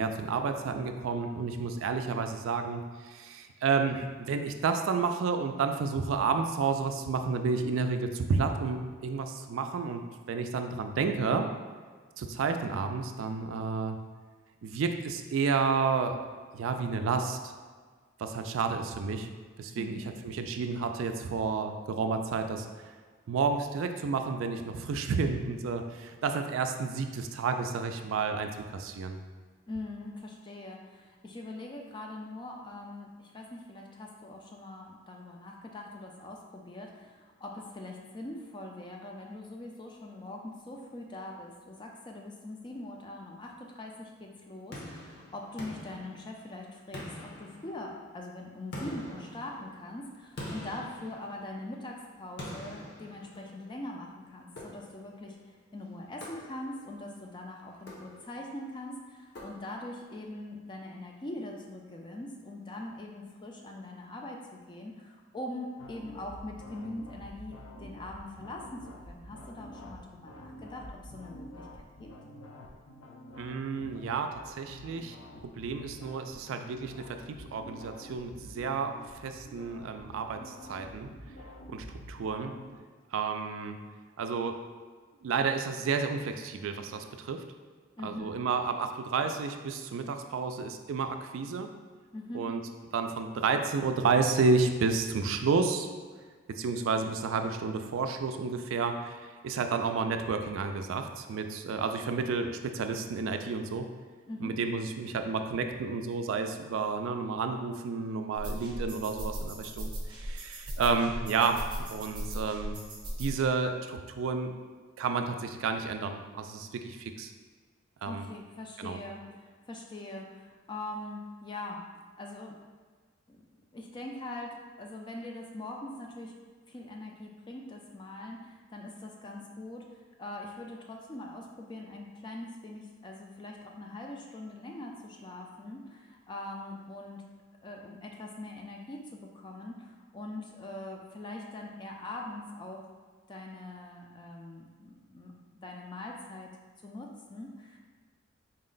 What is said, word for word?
ja, zu den Arbeitszeiten gekommen und ich muss ehrlicherweise sagen, ähm, wenn ich das dann mache und dann versuche, abends zu Hause was zu machen, dann bin ich in der Regel zu platt, um irgendwas zu machen. Und wenn ich dann dran denke, zu zeichnen abends, dann äh, wirkt es eher ja, wie eine Last, was halt schade ist für mich. Weswegen ich halt für mich entschieden hatte, jetzt vor geraumer Zeit, das morgens direkt zu machen, wenn ich noch frisch bin und äh, das als ersten Sieg des Tages, sag ich mal, einzukassieren. Mm, verstehe. Ich überlege gerade nur, ähm, ich weiß nicht, vielleicht hast du auch schon mal darüber nachgedacht oder es ausprobiert, ob es vielleicht sinnvoll wäre, wenn du sowieso schon morgens so früh da bist. Du sagst ja, du bist um sieben Uhr da und um acht Uhr dreißig geht's los, ob du nicht deinen Chef vielleicht fragst, ob du früher, also wenn um sieben Uhr starten kannst und dafür aber deine Mittagspause dementsprechend länger machen kannst, sodass du wirklich in Ruhe essen kannst und dass du danach auch in Ruhe zeichnen kannst und dadurch eben deine Energie wieder zurückgewinnst, um dann eben frisch an deine Arbeit zu gehen, um eben auch mit genügend Energie den Abend verlassen zu können. Hast du da auch schon mal drüber nachgedacht, ob es so eine Möglichkeit gibt? Mm, ja, tatsächlich. Problem ist nur, es ist halt wirklich eine Vertriebsorganisation mit sehr festen ähm, Arbeitszeiten und Strukturen. Ähm, also leider ist das sehr, sehr unflexibel, was das betrifft. Also Mhm. immer ab acht Uhr dreißig bis zur Mittagspause ist immer Akquise Mhm. und dann von dreizehn Uhr dreißig bis zum Schluss, beziehungsweise bis eine halbe Stunde vor Schluss ungefähr, ist halt dann auch mal Networking angesagt. Mit, äh, also ich vermittle Spezialisten in I T und so. Und mit Mhm. denen muss ich mich halt immer connecten und so, sei es über ne, nochmal anrufen, nochmal LinkedIn oder sowas in der Richtung. Ähm, ja, und ähm, diese Strukturen kann man tatsächlich gar nicht ändern. Also es ist wirklich fix. Ähm, Okay, genau. verstehe, verstehe. Ähm, ja, also ich denke halt, also wenn dir das morgens natürlich viel Energie bringt, das Malen, dann ist das ganz gut. Äh, ich würde trotzdem mal ausprobieren, ein kleines wenig, also vielleicht auch eine halbe Stunde länger zu schlafen ähm, und äh, um etwas mehr Energie zu bekommen und äh, vielleicht dann eher abends auch deine, ähm, deine Mahlzeit zu nutzen.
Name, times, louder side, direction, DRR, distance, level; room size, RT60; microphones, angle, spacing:
voice 1, 0.0-10.0 10.3-11.5 12.2-14.0 14.6-16.2 16.5-17.5 18.2-19.3 19.6-22.7 23.3-29.2 73.4-75.2 75.4-78.9 79.2-81.1 81.7-82.6 83.1-83.8 84.2-84.6 85.2-87.4 88.0-91.7 92.3-92.6 92.9-95.9 96.5-103.9 104.4-109.9 110.2-112.8 113.2-114.5 115.0-117.3 118.0-118.3 118.8-119.0, right 4 dB, 80° right, 6 dB, 0.3 m, -31 dB
voice 2, 19.8-20.1 29.7-68.8 69.1-71.7 72.0-72.1 88.0-88.3 92.1-92.4 104.3-104.5 118.1-121.8 122.2-122.6 123.3-123.4 123.7-126.3 126.7-137.2 137.6-142.8 143.3-145.3 145.6-146.5 146.8-147.8, left 1 dB, 25° left, 1 dB, 0.3 m, -42 dB
sound 1, 44.7-46.5 46.9-48.1 48.7-51.7 52.4-53.8 54.6-55.2 56.2-56.9 57.7-58.5 59.3-60.0, left 1 dB, 55° left, 0.8 m, -45 dB
sound 2, 65.8-82.8, left 1 dB, 85° left, 0.6 m, -48 dB
sound 3, 108.4-113.4, equal, 25° right, 0.6 m, -37 dB
4.0 x 2.1 x 3.8 m, 1.5 s
head